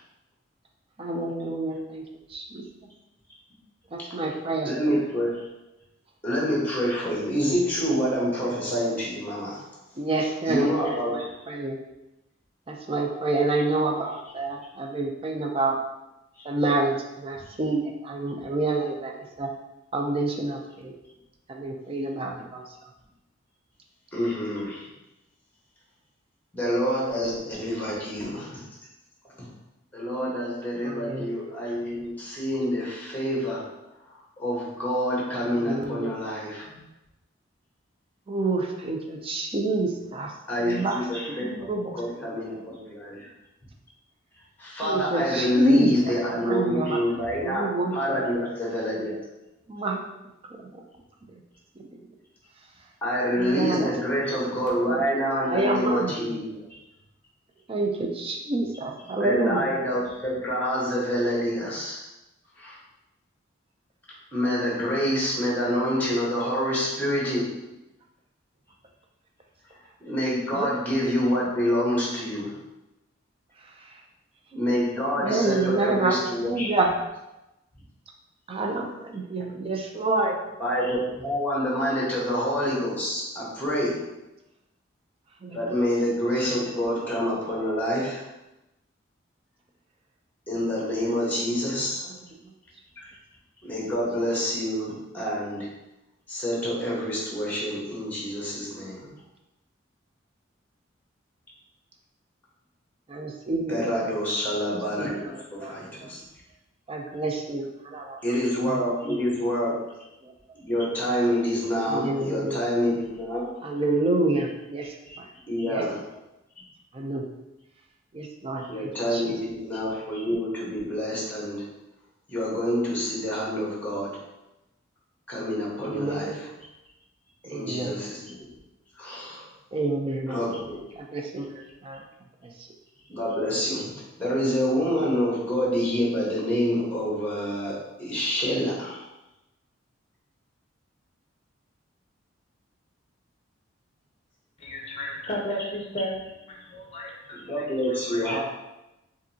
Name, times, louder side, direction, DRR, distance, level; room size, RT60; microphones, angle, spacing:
voice 1, 1.0-2.0 2.3-2.6 3.9-4.7 10.0-11.8 12.7-15.8 16.4-19.1 19.4-19.5 19.9-20.9 21.5-22.6 30.8-31.3 35.4-36.1 38.3-40.3 40.6-41.0 41.3-41.4 41.6-42.0 44.8-47.0 47.4-48.3 49.7-50.0 50.5-50.8 51.8-51.9 53.4-53.9 54.3-54.4 54.9-55.0 55.4-56.4 57.7-59.7 70.5-70.7 75.2-76.9 78.5-80.4 85.4-85.6 103.1-104.0 105.0-105.8 106.9-108.2 108.6-109.2 110.2-110.3 111.9-112.6 113.6-115.3 115.6-115.8 116.9-117.2 118.1-119.3 125.8-126.4 127.5-128.0 129.7-130.4 130.9-132.0 132.6-132.7, right 2 dB, 30° right, 2 dB, 0.5 m, -28 dB
voice 2, 4.6-5.4 6.2-9.6 10.5-11.2 24.1-24.9 26.5-28.6 29.4-29.5 29.9-33.6 34.4-36.8 40.5-41.7 41.9-43.3 44.6-49.2 53.0-56.8 59.2-62.0 62.6-62.8 64.3-67.5 70.0-72.5 74.5-76.8 80.6-84.0 85.5-88.2 90.5-92.1 93.0-93.1 93.6-95.7 96.3-99.0 103.7-106.2 108.2-109.8 110.6-113.5 115.5-116.0 118.7-121.6 122.3-124.2 125.3-126.4 127.5-128.5 129.0-129.4 130.3-130.8 133.1-139.0 147.3-148.4, equal, 10° left, -5 dB, 1.2 m, -27 dB
voice 3, 144.6-146.2 146.5-148.4, equal, 35° left, 0 dB, 0.7 m, -34 dB
5.0 x 2.7 x 2.8 m, 0.95 s
head